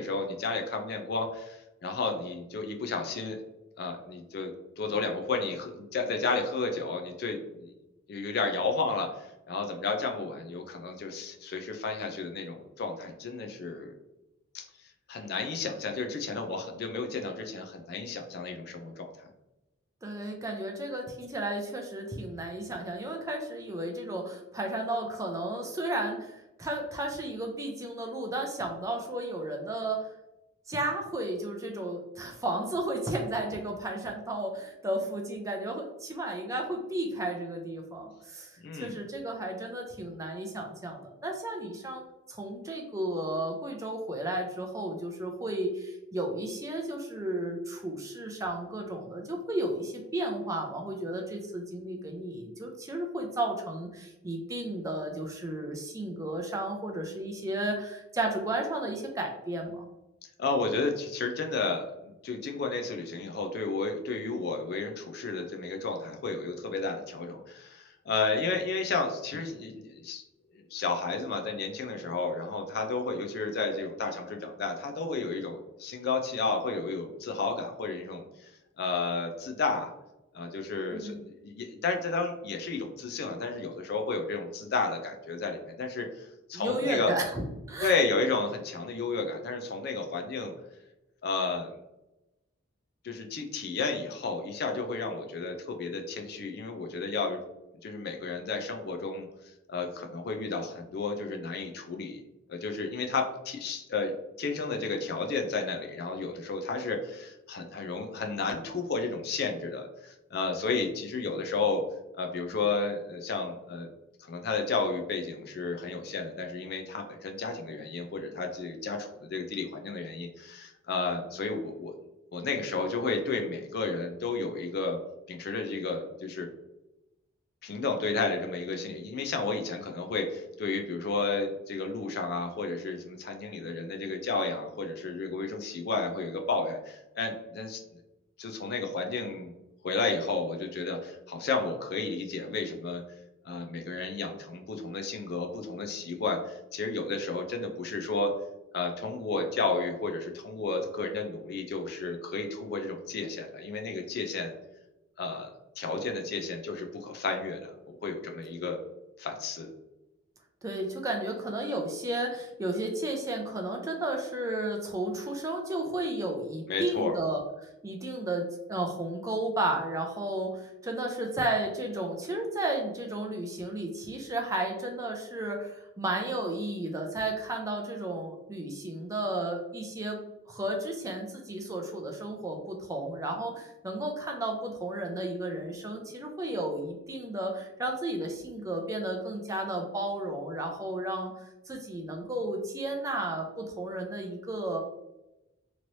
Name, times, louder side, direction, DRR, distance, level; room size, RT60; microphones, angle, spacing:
voice 1, 0.0-3.4 3.8-7.7 8.1-13.9 14.5-14.7 15.1-19.1 38.6-39.0 60.4-70.2 70.7-78.5 78.8-79.9 80.3-81.1 81.4-87.1 87.8-90.5 91.2-91.7 93.0-97.4 97.8-99.3 99.7-102.2 102.5-104.1 104.4-111.8 112.1-113.9 114.2-121.9 122.3-125.0 125.3-126.5 127.6-137.8 138.4-139.5 139.8-143.0 143.4-148.3 148.7-154.5 155.2-158.8 159.2-159.7 166.7-167.2, left 4 dB, 50° left, 4 dB, 0.4 m, -32 dB
voice 2, 20.0-30.1 30.7-59.9 80.9-81.2 86.5-87.9 160.6-180.2 180.5-194.8, right 1 dB, 15° right, 2 dB, 0.4 m, -33 dB
3.0 x 3.0 x 2.6 m, 0.94 s
head